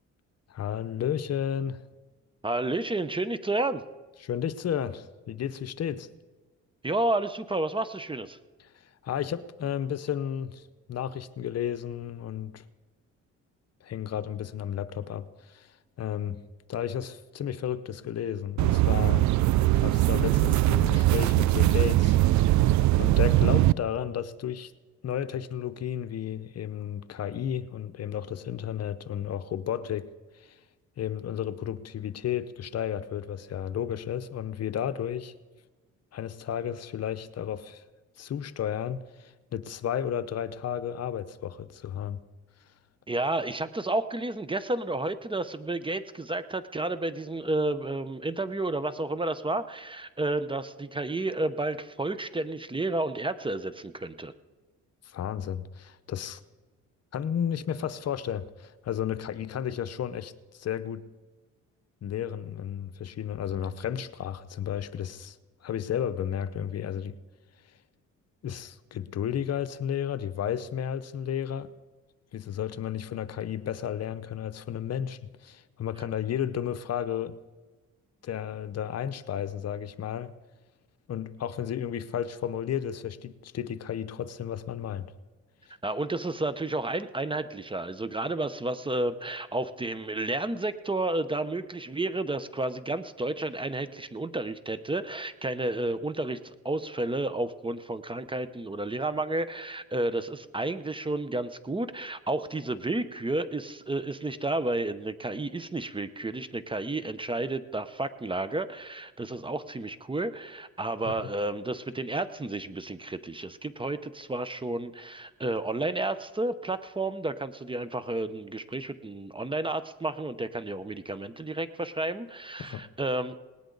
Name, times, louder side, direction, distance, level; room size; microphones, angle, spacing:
voice 1, 0.5-1.8 4.2-6.1 9.0-10.6 10.9-12.6 13.8-16.4 16.7-19.3 19.8-22.2 22.6-24.7 25.0-30.1 30.3-30.6 31.0-35.3 36.1-37.8 38.2-42.2 55.0-56.4 57.1-61.0 62.0-65.4 65.6-67.2 68.4-71.7 72.3-77.4 78.2-80.3 81.1-85.1 111.0-111.3 122.6-122.8, left 9 dB, 55° left, 0.8 m, -33 dB
voice 2, 2.4-3.8 6.8-8.4 43.1-54.3 85.8-123.4, right 2 dB, 15° right, 0.8 m, -31 dB
sound 1, 18.6-23.7, right 16 dB, 70° right, 0.5 m, -21 dB
19.0 x 18.5 x 4.0 m
cardioid pair, 90°, 30 cm